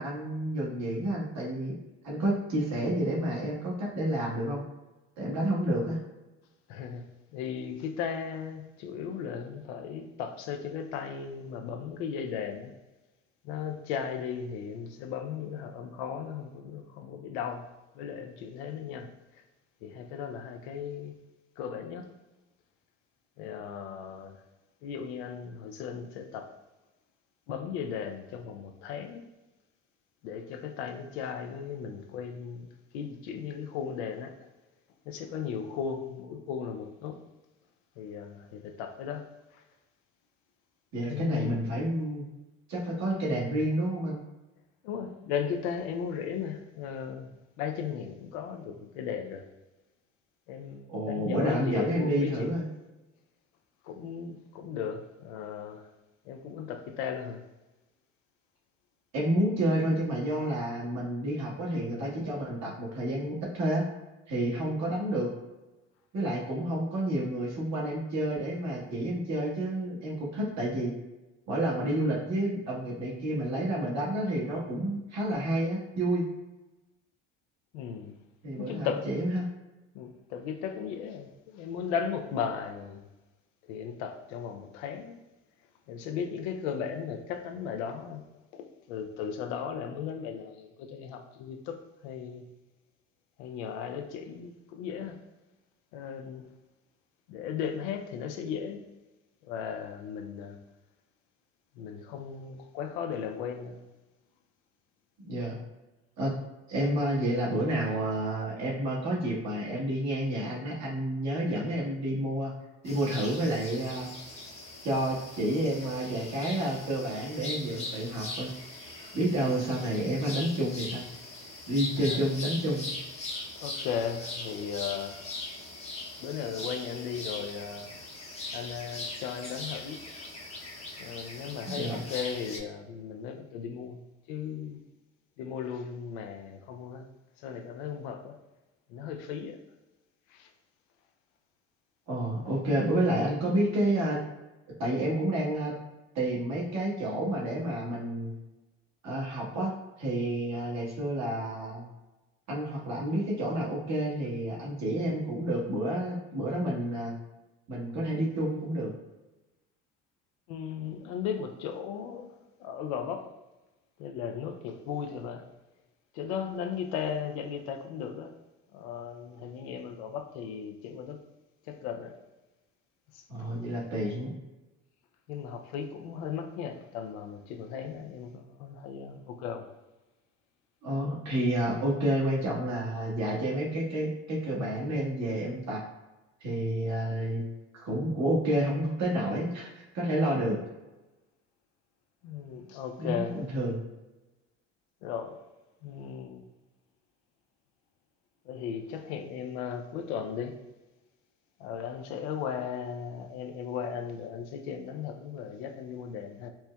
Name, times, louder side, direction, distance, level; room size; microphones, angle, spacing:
voice 1, 0.0-1.8 2.0-4.6 5.2-6.0 40.9-42.2 42.7-44.2 50.9-52.6 59.1-63.9 64.3-65.3 66.1-70.9 71.5-76.2 78.4-79.4 105.2-105.6 106.2-106.3 106.7-112.5 112.8-114.1 114.8-118.5 119.1-121.0 121.7-122.9 131.7-132.0 142.1-144.2 144.8-145.7 146.1-148.3 149.0-151.9 152.5-157.1 157.7-158.9 173.3-174.3 180.8-185.8 186.4-187.4 187.7-190.6 193.0-193.8, right 1 dB, 55° right, 1.3 m, -30 dB
voice 2, 6.7-12.7 13.4-17.7 17.9-19.4 19.8-21.2 21.6-22.1 23.4-24.4 24.8-26.5 27.5-29.2 30.2-32.7 32.9-34.3 35.0-37.2 38.0-39.3 39.5-39.6 41.1-41.7 44.8-49.5 50.5-52.5 53.8-55.9 56.2-57.4 77.7-78.2 78.6-79.1 79.9-83.1 83.7-85.2 85.9-88.2 88.5-92.5 93.4-95.2 95.9-96.5 97.3-98.8 99.4-100.6 101.7-103.8 122.0-122.2 123.6-125.2 126.2-128.0 128.5-130.0 131.0-134.8 135.4-137.1 137.4-138.4 138.9-139.6 140.3-140.5 160.5-163.3 164.0-165.4 166.1-168.3 168.7-171.2 171.6-172.2 173.1-173.9 175.3-179.7 192.2-193.5 195.0-195.4 195.8-196.4 198.4-200.6 201.6-206.5, left 7 dB, 85° left, 0.5 m, -36 dB
sound 1, 112.9-132.6, left 2 dB, 20° left, 0.7 m, -40 dB
4.3 x 2.1 x 2.3 m
supercardioid pair, 80°, 33 cm